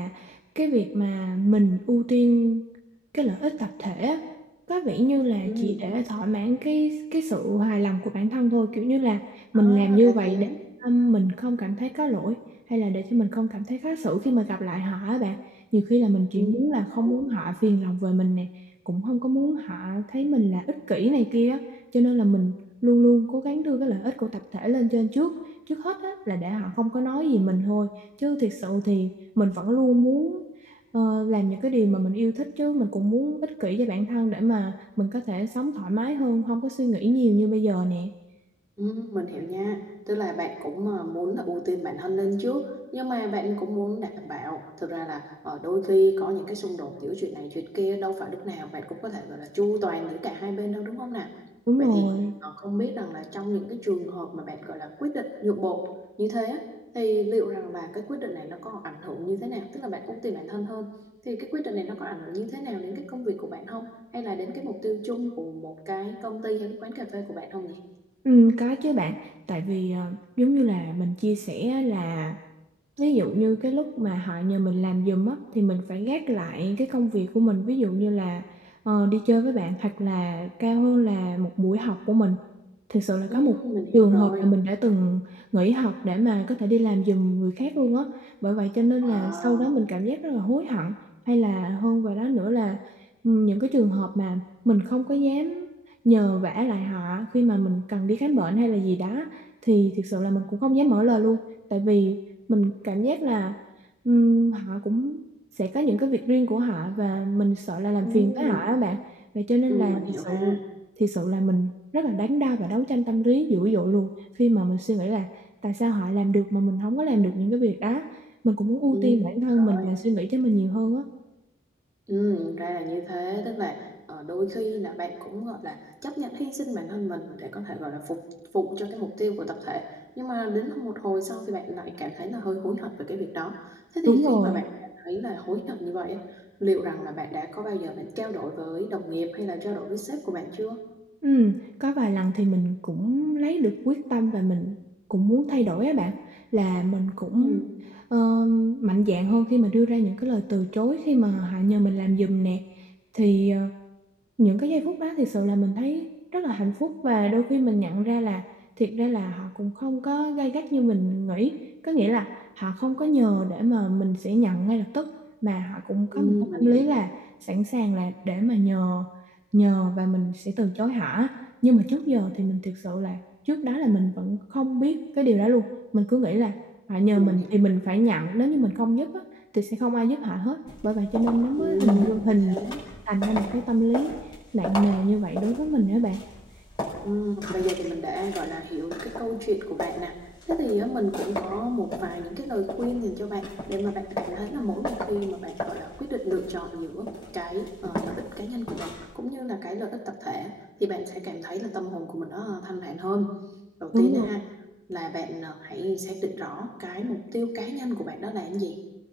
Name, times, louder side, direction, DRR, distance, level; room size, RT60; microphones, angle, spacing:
voice 1, 0.0-2.6 3.1-4.2 4.7-10.4 10.8-12.4 12.7-21.6 21.9-22.5 22.8-25.4 25.7-29.1 29.4-38.1 51.7-52.3 68.2-72.4 73.0-82.4 82.9-83.5 83.9-91.0 91.3-95.7 96.0-101.4 101.7-102.2 102.5-103.5 104.0-105.2 105.5-110.6 111.0-114.1 114.3-121.1 134.1-134.6 141.2-144.8 145.1-147.6 148.1-153.7 154.4-156.1 156.3-158.4 158.8-161.5 161.8-165.1 165.4-169.1 169.5-173.2 173.4-175.6 175.9-176.5 176.9-179.2 179.5-180.6 180.8-182.6 183.1-186.2 203.9-204.3, right 1 dB, 35° right, 6 dB, 0.8 m, -23 dB
voice 2, 5.4-5.8 9.5-10.6 16.3-16.5 17.0-17.2 38.8-42.7 42.9-51.3 51.8-52.1 52.4-55.8 56.2-56.6 56.9-60.9 61.2-63.9 64.1-67.8 83.3-84.5 89.0-89.7 108.0-108.6 109.7-110.6 118.9-119.2 119.6-119.9 122.1-125.8 126.0-128.2 128.5-134.7 135.0-140.8 147.3-147.6 166.1-166.8 177.1-177.5 181.6-182.8 187.0-190.1 190.5-203.3 203.8-204.4 204.9-208.8, equal, 15° right, 2 dB, 3.0 m, -30 dB
sound 1, 180.7-199.2, equal, 20° left, 4.9 m, -36 dB
28.0 x 19.0 x 5.8 m, 0.94 s
head